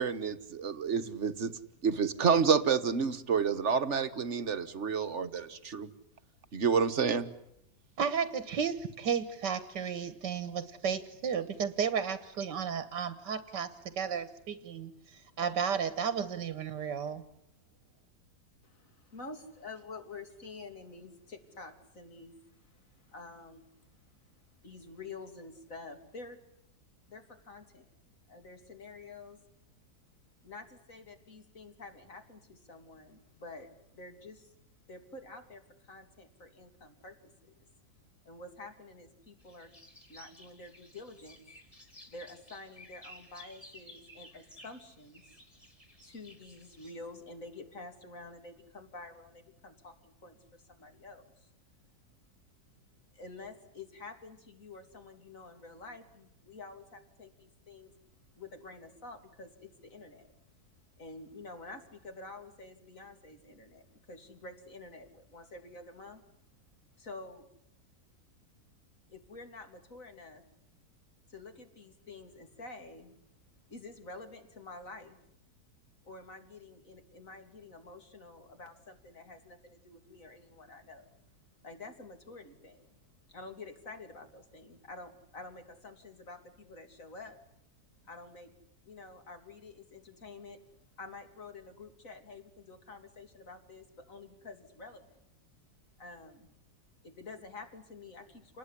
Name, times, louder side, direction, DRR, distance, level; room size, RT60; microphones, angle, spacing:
voice 1, 0.0-1.5 1.8-5.9 6.5-7.3, right 6 dB, 45° right, 11 dB, 1.4 m, -29 dB
voice 2, 8.0-13.7 14.0-17.2, right 7 dB, 85° right, 11 dB, 2.0 m, -33 dB
voice 3, 18.6-23.6 24.6-26.4 27.1-27.9 28.3-29.4 30.4-34.5 34.9-37.2 37.4-37.6 38.2-39.7 40.1-41.4 42.1-45.3 46.0-51.5 53.1-57.9 58.4-60.3 61.0-66.2 67.0-67.5 69.1-70.4 71.3-73.2 73.7-75.2 76.0-81.2 81.6-83.0 83.3-87.3 88.1-88.5 88.8-90.6 91.0-95.2 96.0-96.5 97.0-98.6, left 3 dB, 50° left, 5 dB, 3.4 m, -49 dB
sound 1, 39.4-47.0, left 1 dB, 20° left, 4.9 m, -55 dB
29.0 x 20.0 x 10.0 m, 0.76 s
omnidirectional pair, 1.8 m